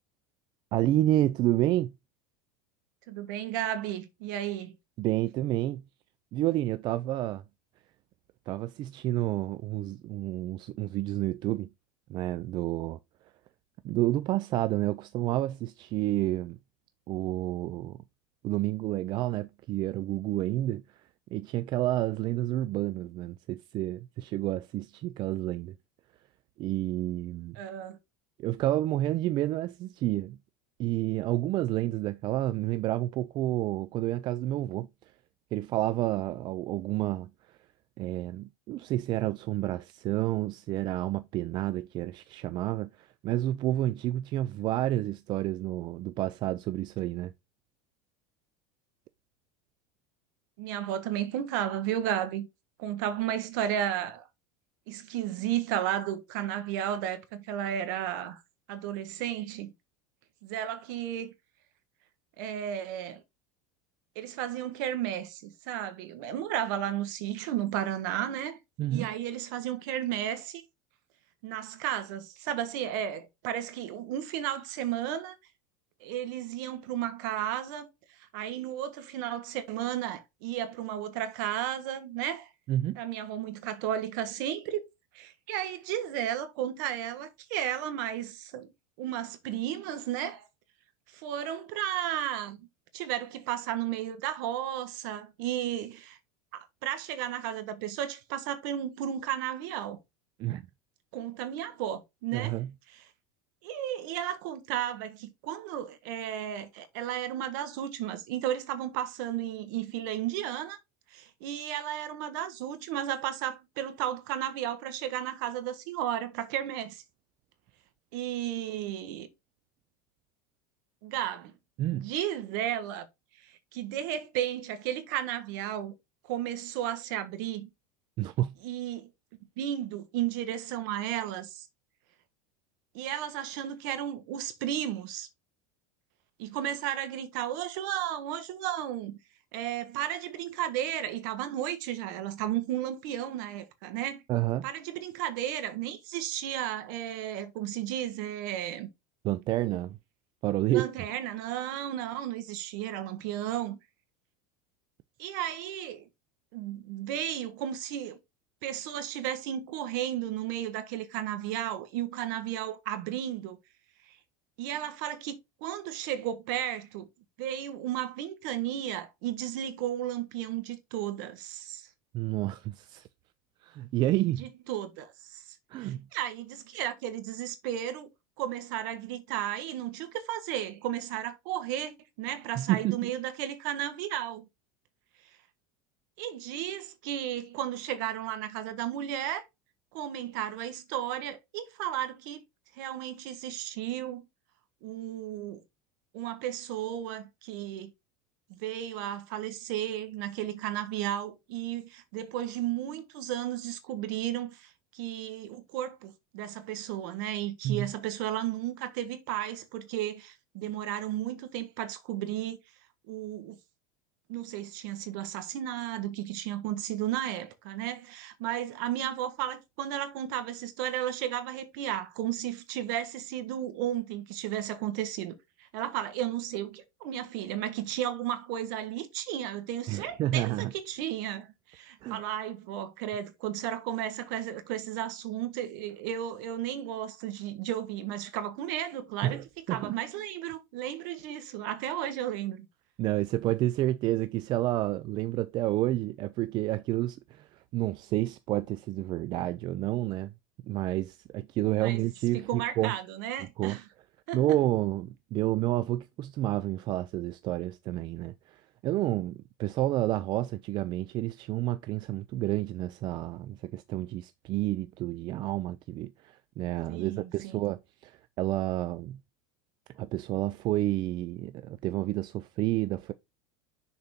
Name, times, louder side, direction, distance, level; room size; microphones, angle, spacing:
voice 1, 0.7-1.9 5.0-5.8 6.3-7.4 8.5-11.7 12.1-13.0 13.8-16.6 17.1-18.0 18.4-21.0 21.3-25.7 26.6-27.6 28.4-30.4 30.8-34.9 35.5-37.3 38.0-47.3 68.8-69.1 82.7-83.0 100.4-100.7 102.3-102.7 121.8-122.1 128.2-128.6 144.3-144.7 149.2-150.0 150.4-150.9 172.1-173.1 173.6-174.5 175.7-176.1 182.6-183.1 207.6-207.9 229.9-230.7 232.0-232.2 239.2-239.9 243.0-250.3 250.7-252.9 253.4-253.8 254.3-269.2 270.0-273.1, right 15 dB, 45° right, 0.4 m, -30 dB
voice 2, 3.1-4.7 27.5-28.0 50.6-52.5 52.8-54.2 54.9-58.4 58.7-59.7 60.4-61.3 62.4-63.2 64.1-68.6 68.9-70.6 71.4-75.4 76.0-77.9 78.2-82.5 82.9-84.8 85.1-88.7 89.0-90.4 91.1-92.7 92.9-96.2 96.5-100.0 101.1-102.6 103.6-110.8 111.1-117.0 118.1-119.3 121.0-121.5 121.9-123.1 123.4-125.9 126.2-127.7 128.6-129.1 129.6-131.7 132.9-135.3 136.4-139.2 139.5-144.2 144.6-148.9 150.7-153.8 155.2-156.1 156.5-158.2 158.6-163.6 164.6-167.1 167.4-171.9 174.4-175.4 175.8-178.1 178.4-184.5 186.2-189.4 189.9-192.4 192.7-194.3 194.8-195.6 196.1-197.9 198.5-212.6 213.1-213.6 214.3-239.4 239.7-242.7 251.8-252.1 252.3-253.8 254.3-254.4 266.9-267.6, right 11 dB, 70° right, 1.4 m, -34 dB
6.7 x 4.2 x 3.6 m
supercardioid pair, 110°, 11 cm